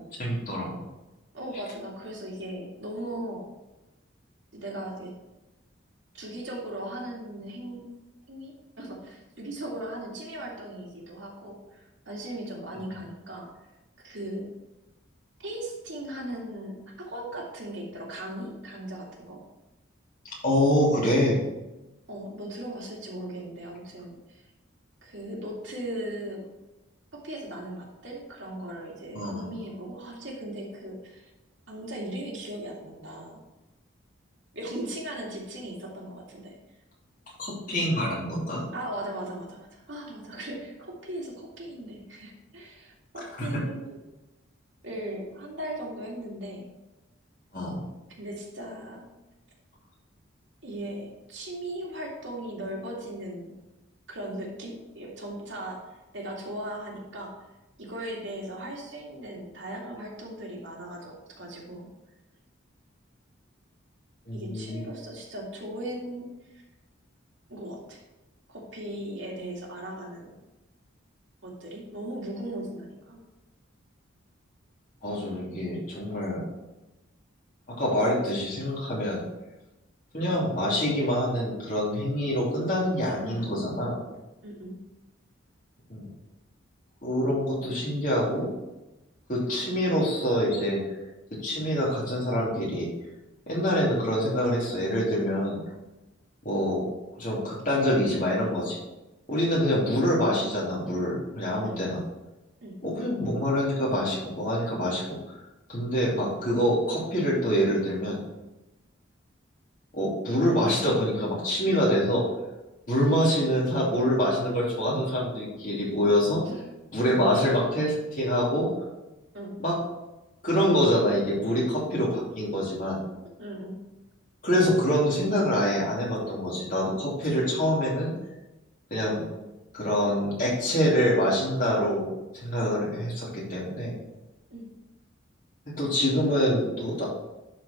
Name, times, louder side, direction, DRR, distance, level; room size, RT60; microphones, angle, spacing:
voice 1, 0.2-0.8 12.8-13.0 20.4-21.4 29.1-29.5 37.4-38.6 43.4-43.5 47.5-47.8 64.2-64.8 75.0-76.4 77.7-79.2 80.1-84.0 85.9-86.1 87.0-88.5 89.3-90.8 91.4-92.9 93.5-95.6 96.4-96.8 97.2-98.8 99.3-102.0 102.8-105.2 105.7-108.2 109.9-112.2 112.9-116.4 116.9-118.7 119.6-119.7 120.4-123.0 124.4-128.1 128.9-129.2 129.7-132.1 132.3-133.9 135.7-137.0, equal, 40° left, -5 dB, 2.9 m, -25 dB
voice 2, 1.3-3.5 4.5-5.1 6.1-7.8 8.3-13.5 14.0-14.5 15.4-19.4 22.1-24.4 25.0-26.4 27.1-31.3 31.7-33.4 34.5-36.6 38.7-44.0 44.8-46.7 48.2-49.1 50.6-53.5 54.1-55.8 56.1-57.3 57.8-61.9 64.3-66.6 67.5-68.0 68.5-70.4 71.4-73.2 84.4-84.8 101.5-101.8 102.6-102.8 116.5-116.6 119.3-119.6 123.4-123.8 134.5-134.7, right 1 dB, 70° right, -2 dB, 2.2 m, -38 dB
11.0 x 4.5 x 4.4 m, 1.0 s
head